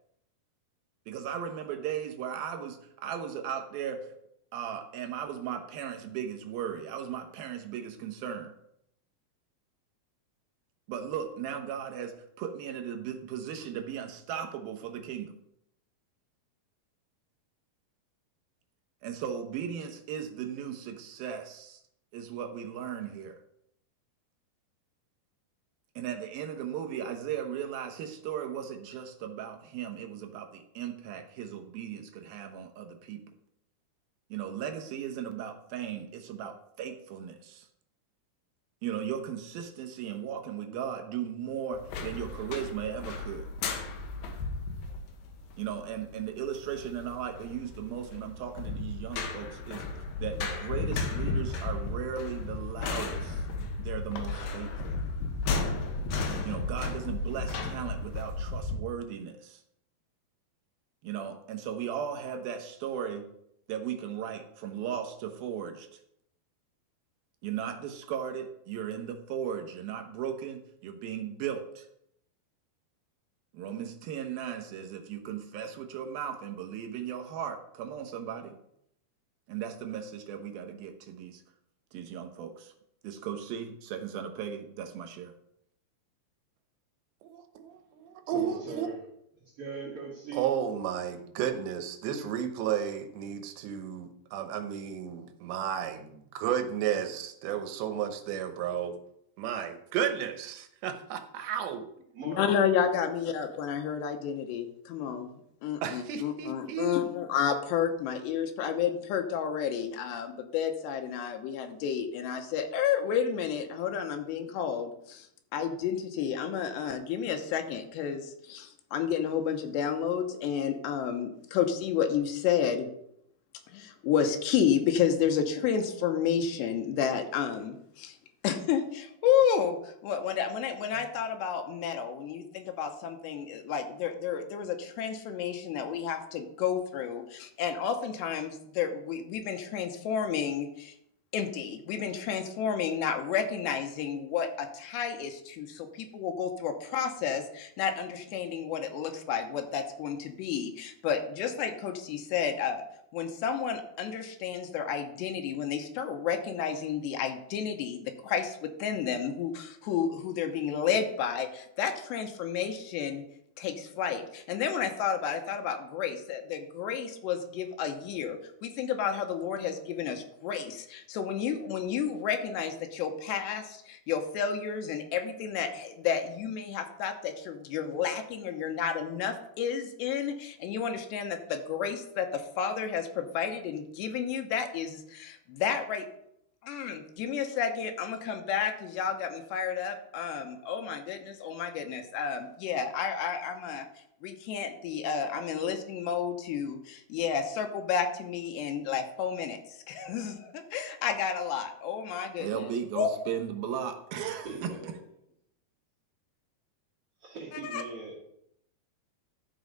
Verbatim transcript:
Because I remember days where I was I was out there uh, and I was my parents' biggest worry. I was my parents' biggest concern. But look, now God has put me in a position to be unstoppable for the kingdom. And so obedience is the new success, is what we learn here. And at the end of the movie, Isaiah realized his story wasn't just about him. It was about the impact his obedience could have on other people. You know, legacy isn't about fame. It's about faithfulness. You know, your consistency in walking with God do more than your charisma ever could. You know, and, and the illustration that I like to use the most when I'm talking to these young folks is that the greatest leaders are rarely the loudest. They're the most faithful. You know, God doesn't bless talent without trustworthiness. You know, and so we all have that story that we can write from lost to forged. You're not discarded, you're in the forge. You're not broken, you're being built. Romans ten nine says, if you confess with your mouth and believe in your heart, come on somebody. And that's the message that we got to get to these, these young folks. This is Coach C, second son of Peggy. That's my share. Oh my goodness, this replay needs to, I mean, my goodness, there was so much there, bro. My goodness. Ow. I know y'all got me up when I heard identity. Come on. Mm-mm, mm-mm, mm-mm. I perked, my ears, I've been perked already. Uh, but Bedside and I, we had a date, and I said, er, wait a minute, hold on, I'm being called. Identity. I'm a, uh, give me a second, because I'm getting a whole bunch of downloads. And um, Coach C, what you said was key, because there's a transformation that um ooh, when I, when I when I thought about metal, when you think about something like there there there was a transformation that we have to go through, and oftentimes there we, we've been transforming empty. We've been transforming, not recognizing what a tie is to. So people will go through a process, not understanding what it looks like, what that's going to be. But just like Coach C said, uh, when someone understands their identity, when they start recognizing the identity, the Christ within them, who who who they're being led by, that transformation takes flight. And then when I thought about it, I thought about grace, that the grace was give a year. We think about how the Lord has given us grace. So when you when you recognize that your past, your failures, and everything that that you may have thought that you're you're lacking or you're not enough is in, and you understand that the grace that the Father has provided and given you, that is that right. Mm, give me a second. I'm gonna come back because y'all got me fired up. Um, oh my goodness. Oh my goodness. Um, yeah, I, I, I'm a recant the. Uh, I'm in listening mode to yeah. Circle back to me in like four minutes because I got a lot. Oh my goodness. L B gonna spin the block.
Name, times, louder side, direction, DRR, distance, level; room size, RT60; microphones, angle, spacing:
voice 1, 1.1-4.1 4.5-8.5 10.9-15.3 19.0-21.8 22.1-23.4 26.0-33.3 34.3-37.7 38.8-43.5 45.6-53.5 53.8-54.9 56.4-59.6 61.0-63.3 63.7-65.9 67.4-71.9 73.5-78.5 79.5-81.4 81.9-82.7 83.0-85.3 202.4-204.7, right 9 dB, 70° right, 5 dB, 2.5 m, -37 dB
sound 1, 41.7-58.8, left 3 dB, 65° left, 2.6 m, -34 dB
voice 2, 87.2-88.9 90.3-99.0 99.4-101.8 105.8-107.1, right 9 dB, 90° right, 8 dB, 3.2 m, -33 dB
voice 3, 88.3-89.0 89.6-90.5 102.1-102.5 204.4-205.0 207.2-208.2, right 4 dB, 40° right, -5 dB, 3.0 m, -40 dB
voice 4, 102.3-105.3 105.6-115.3 115.5-122.9 123.7-128.2 128.4-140.9 141.3-152.8 153.1-163.2 163.6-186.1 186.6-193.9 194.2-199.6 199.9-202.7 203.0-203.1 207.5-207.8, left 8 dB, 90° left, 5 dB, 3.2 m, -31 dB
13.0 x 6.3 x 5.3 m, 0.75 s
omnidirectional pair, 4.8 m